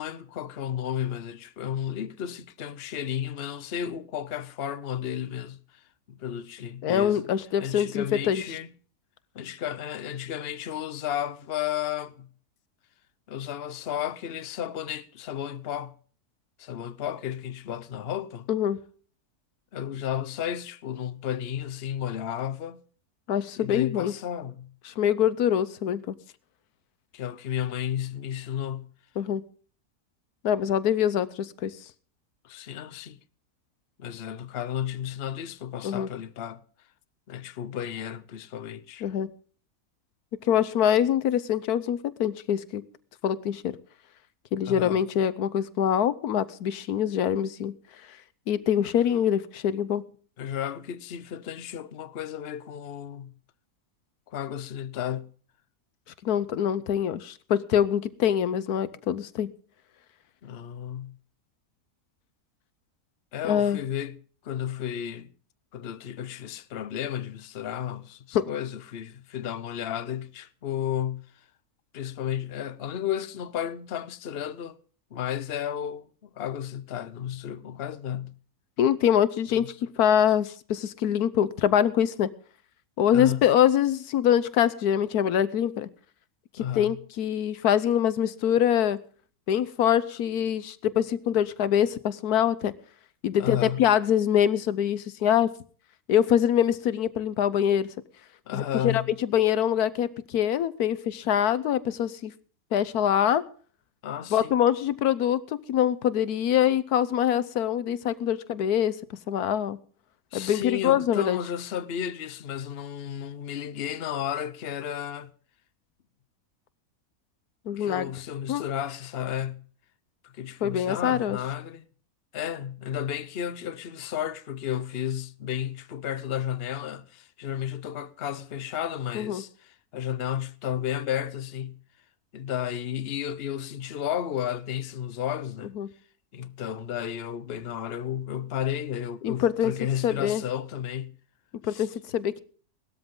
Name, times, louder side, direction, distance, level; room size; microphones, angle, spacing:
voice 1, 0.0-7.3 7.6-8.7 9.3-12.3 13.3-15.9 16.6-18.5 19.7-22.8 23.6-24.7 27.1-28.9 32.4-33.2 34.0-36.6 37.3-39.1 44.6-45.0 50.4-53.3 54.3-55.3 60.4-61.2 63.3-64.2 64.4-65.3 65.7-71.2 71.9-74.8 75.1-78.3 79.5-79.7 83.1-83.4 86.6-87.0 93.4-93.9 98.5-99.1 104.0-104.6 110.3-115.3 117.8-119.6 120.2-121.8 122.3-131.8 132.3-135.7 136.3-141.1 141.6-141.9, left 10 dB, 50° left, 0.9 m, -33 dB
voice 2, 6.8-8.4 18.5-18.8 23.3-24.1 24.9-26.1 29.2-29.4 30.4-31.7 35.8-36.1 39.0-39.3 40.5-42.8 43.2-43.8 44.5-47.7 48.5-50.0 56.2-59.5 63.4-63.8 68.3-68.5 78.8-82.3 83.0-85.9 86.6-89.0 89.5-92.7 93.2-95.5 96.1-97.9 98.5-102.3 102.7-103.4 104.3-109.0 109.3-109.8 110.3-111.4 117.7-118.1 118.5-118.7 120.6-121.4 129.1-129.4 135.8-135.9 139.2-139.7 140.0-140.4 141.7-142.4, left 9 dB, 90° left, 1.3 m, -24 dB
18.5 x 13.0 x 3.8 m
omnidirectional pair, 1.6 m